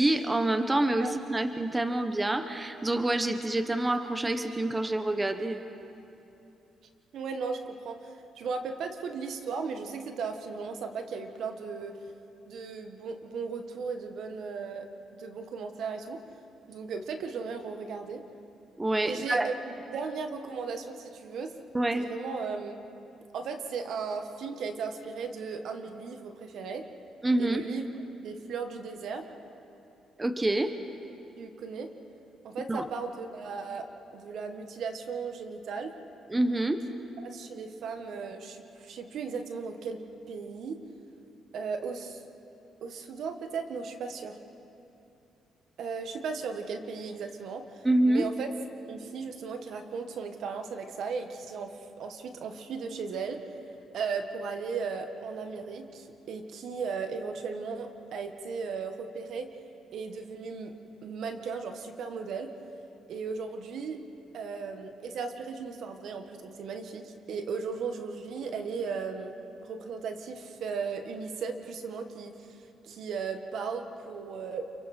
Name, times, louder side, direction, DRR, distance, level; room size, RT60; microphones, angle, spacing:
voice 1, 0.0-5.6 18.8-19.5 21.7-22.0 27.2-27.7 30.2-30.7 32.7-32.9 36.3-36.8 47.8-48.3, right 1 dB, 15° right, 8 dB, 1.1 m, -27 dB
voice 2, 7.1-12.0 12.5-14.9 15.2-16.2 16.7-18.2 19.0-21.5 21.9-22.7 23.3-26.8 27.4-27.9 28.2-29.3 31.4-31.9 32.4-35.9 37.2-40.0 40.3-40.8 41.5-42.2 42.8-44.4 45.8-48.5 48.8-53.4 53.9-59.5 59.9-62.5 63.1-64.0 64.3-69.4 69.6-74.8, right 5 dB, 70° right, 6 dB, 1.7 m, -36 dB
28.5 x 24.5 x 4.5 m, 2.8 s
cardioid pair, 90°, 0 cm